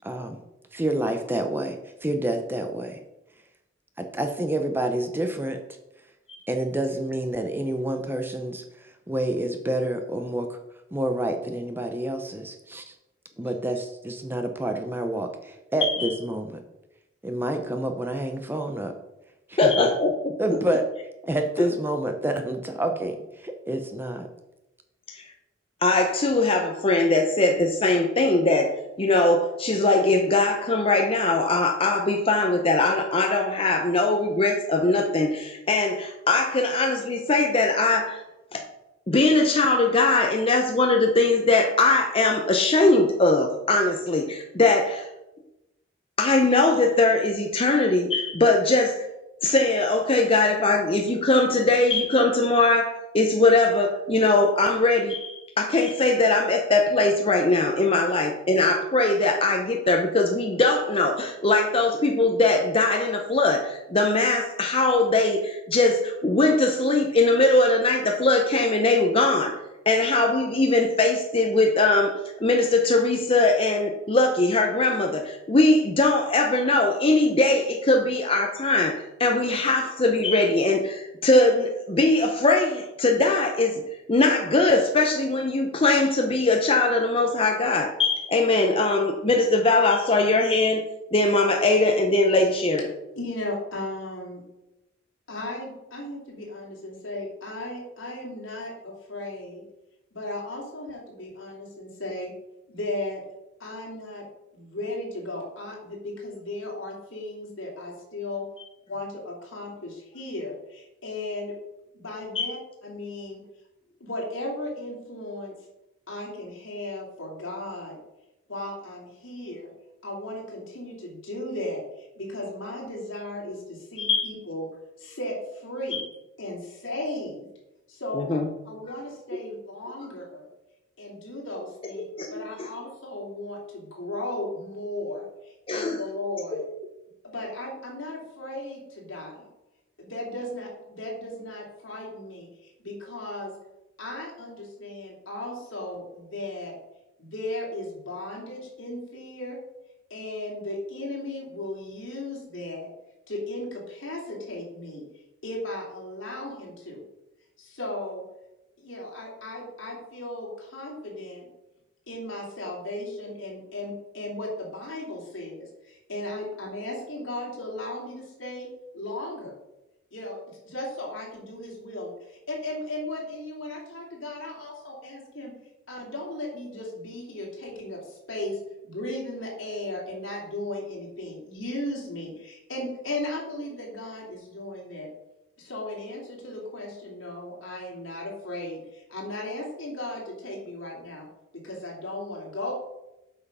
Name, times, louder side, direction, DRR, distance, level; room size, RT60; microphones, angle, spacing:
voice 1, 0.0-0.4 0.7-3.0 4.0-5.6 6.5-10.6 10.9-12.9 13.4-16.6 17.2-19.0 19.5-19.9 20.4-20.8 21.2-24.3, right 1 dB, 10° right, 6 dB, 0.7 m, -28 dB
voice 2, 15.8-16.1 19.6-20.6 25.1-25.3 25.8-38.2 38.5-38.6 39.1-45.1 46.2-49.1 49.4-83.8 84.1-90.8 91.1-92.9 112.4-112.5 124.0-124.3 125.9-126.0 128.1-128.5 132.0-132.3 132.6-132.7 135.7-136.0 136.5-136.6, left 2 dB, 30° left, 3 dB, 0.8 m, -21 dB
voice 3, 93.2-94.4 95.3-99.6 100.1-102.3 102.7-103.2 103.6-104.2 104.5-108.4 108.9-111.5 111.9-113.4 114.0-115.5 116.1-118.0 118.5-119.7 120.0-124.7 125.0-126.0 126.4-127.4 127.9-128.4 128.6-130.4 131.0-132.0 132.3-136.6 137.2-139.5 140.0-143.5 144.0-146.7 147.2-149.6 150.1-152.9 153.3-155.0 155.4-157.0 157.6-158.2 158.8-161.5 162.1-168.7 168.9-169.5 170.1-170.4 170.6-175.5 175.9-178.6 178.8-185.1 185.6-191.3 191.6-192.7, left 1 dB, 75° left, -2 dB, 3.2 m, -36 dB
8.1 x 5.7 x 5.5 m, 0.91 s
head